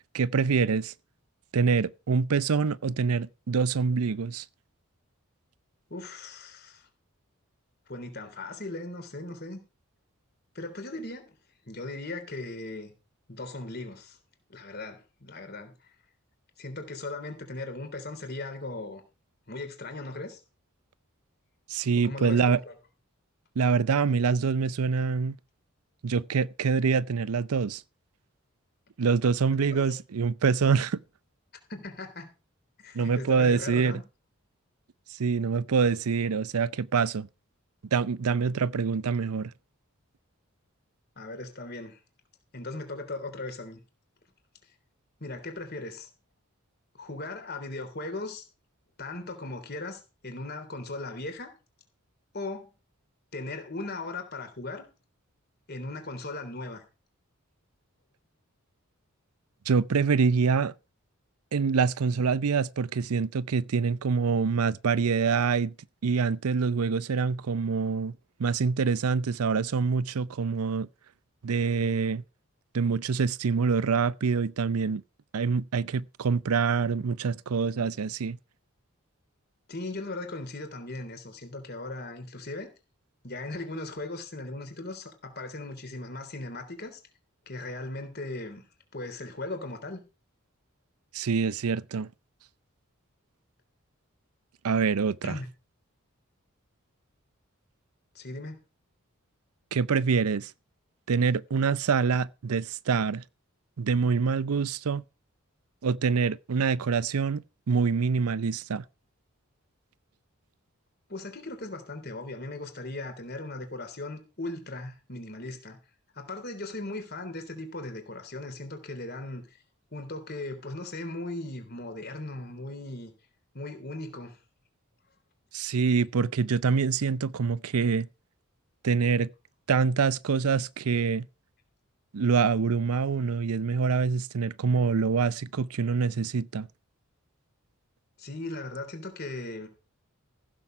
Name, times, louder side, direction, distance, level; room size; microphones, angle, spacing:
voice 1, 0.1-0.9 1.5-4.4 21.7-22.6 23.6-25.4 26.0-27.8 29.0-31.0 32.9-34.0 35.1-37.3 37.9-39.5 59.7-60.7 61.5-65.7 66.0-68.1 68.4-70.9 71.4-72.2 72.7-75.0 75.3-78.4 91.1-92.1 94.6-95.4 99.7-100.5 101.1-103.2 103.8-105.0 105.8-108.8 125.5-128.1 128.8-129.3 129.7-131.3 132.1-136.7, right 5 dB, 90° right, 0.5 m, -25 dB
voice 2, 5.9-6.9 7.9-9.6 10.5-11.3 11.6-12.9 13.3-14.2 14.5-15.7 16.6-19.0 19.5-20.4 22.0-22.7 29.7-29.8 31.7-32.3 32.8-34.0 41.2-42.0 42.5-43.8 45.2-46.1 46.9-48.5 49.0-51.5 52.3-52.7 53.3-54.8 55.7-56.8 79.7-82.7 83.2-87.0 87.4-88.6 88.9-90.0 95.2-95.5 98.1-98.6 111.1-115.8 116.1-119.4 119.9-123.1 123.5-124.4 138.2-139.7, left 2 dB, 45° left, 3.4 m, -38 dB
15.0 x 7.1 x 5.7 m
head